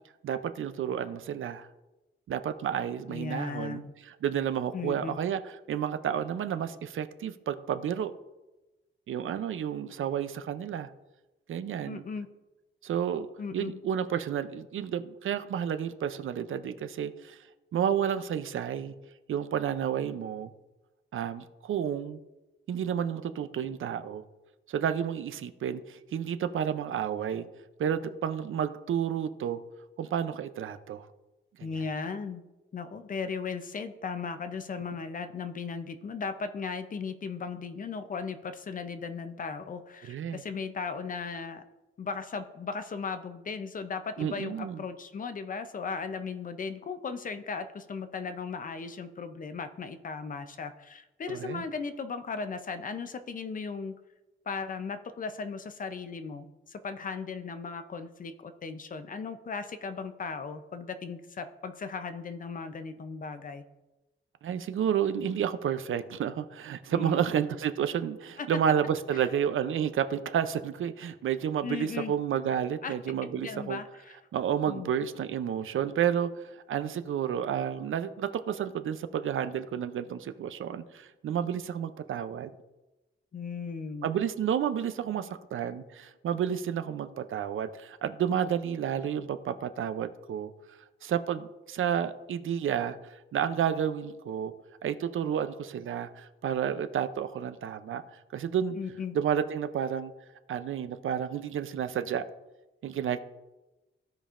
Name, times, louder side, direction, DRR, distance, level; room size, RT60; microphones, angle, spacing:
voice 1, 0.2-1.7 2.3-8.1 9.1-10.9 11.5-12.0 12.8-13.3 13.5-17.4 17.7-18.9 19.3-20.5 21.1-22.2 22.7-24.2 24.7-27.5 27.8-29.6 30.0-31.1 31.6-31.7 40.1-40.4 44.2-44.8 51.3-51.6 64.4-73.8 74.3-82.5 84.0-90.5 91.0-94.5 94.8-98.0 98.3-98.8 99.1-100.1 100.5-102.3 102.8-103.2, right 9 dB, 70° right, 11 dB, 0.5 m, -31 dB
voice 2, 3.1-3.9 4.7-5.2 11.9-12.3 13.4-13.8 31.6-32.4 32.7-41.6 42.0-54.0 54.5-63.6 66.9-67.3 68.4-68.6 69.1-69.2 71.6-72.1 72.8-74.2 74.7-74.9 83.3-84.1 98.7-99.2, left 5 dB, 40° left, 9 dB, 0.5 m, -37 dB
15.5 x 5.2 x 2.5 m, 1.1 s
wide cardioid pair, 175°, 21 cm